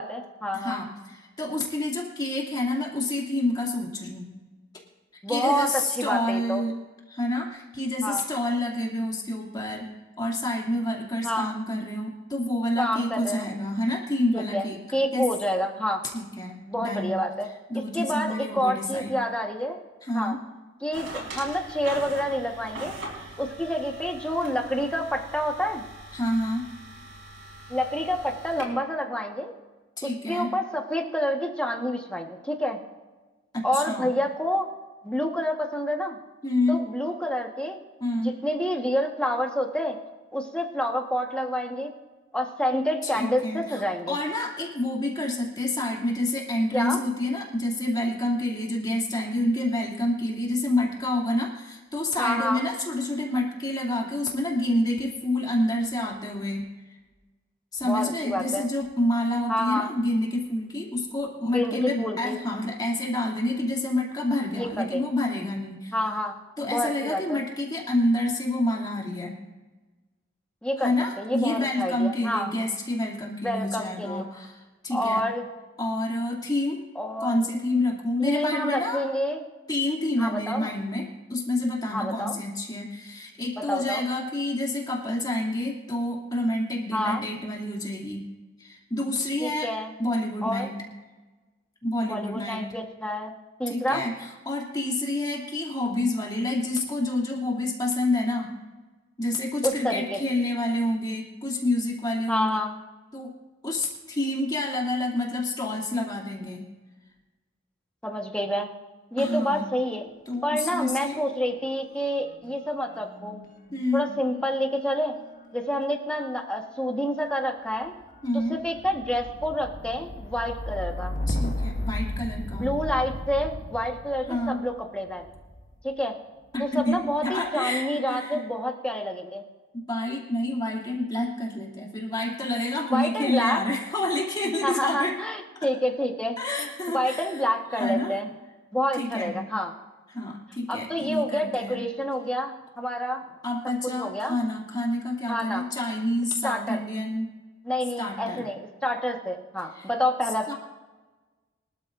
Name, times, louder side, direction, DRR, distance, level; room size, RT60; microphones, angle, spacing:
voice 1, 0.0-0.8 5.2-6.6 8.0-8.2 11.2-11.5 12.8-13.5 14.3-14.7 14.9-16.0 16.7-17.5 17.7-19.8 20.1-20.4 20.8-23.0 23.4-25.8 27.7-29.5 30.0-32.8 33.6-34.7 35.0-36.2 36.7-37.8 38.2-40.0 40.3-41.9 42.3-44.2 46.7-47.0 52.2-52.6 57.8-58.7 59.5-59.9 61.5-62.4 64.5-65.0 65.9-66.3 66.7-67.4 70.6-72.5 73.4-74.2 74.9-75.5 76.9-77.4 78.2-79.4 80.2-80.7 81.9-82.4 83.6-84.0 86.9-87.2 89.4-89.9 90.4-90.7 92.0-93.3 93.6-94.0 99.6-100.2 102.3-102.7 108.0-108.7 109.1-110.1 110.4-113.4 113.9-115.1 115.5-117.9 118.5-121.1 122.5-125.2 125.8-126.2 126.6-129.4 132.9-133.6 134.6-138.3 138.7-139.7 140.7-143.2 143.8-144.3 145.3-145.6 146.4-146.8 147.6-150.5, equal, 5° left, 2 dB, 1.3 m, -28 dB
voice 2, 0.5-4.3 5.3-6.7 7.1-9.9 10.2-14.8 15.1-15.3 16.1-17.1 17.7-19.1 20.0-20.4 26.1-26.7 30.0-30.5 33.5-34.1 36.4-36.8 38.0-38.3 43.0-43.8 44.1-56.7 57.7-66.0 66.6-69.4 70.8-75.2 75.8-76.8 77.2-79.0 79.7-88.2 88.6-89.7 90.0-90.7 91.8-92.6 93.7-98.5 99.2-102.5 103.1-103.3 103.6-106.7 109.2-109.6 110.3-111.2 113.7-114.1 118.2-118.6 121.3-122.7 124.3-124.6 126.5-128.4 129.7-135.2 136.4-137.3 137.7-138.2 138.9-139.3 140.1-141.9 143.4-147.3 148.0-148.5 149.7-149.9 150.5-150.6, left 1 dB, 20° left, -2 dB, 2.6 m, -28 dB
sound 1, 20.9-28.6, right 2 dB, 75° right, 4.0 m, -41 dB
sound 2, 109.2-110.5 110.8-125.8 126.6-127.2, left 1 dB, 45° left, 1.6 m, -36 dB
24.5 x 13.0 x 2.6 m, 1.2 s
head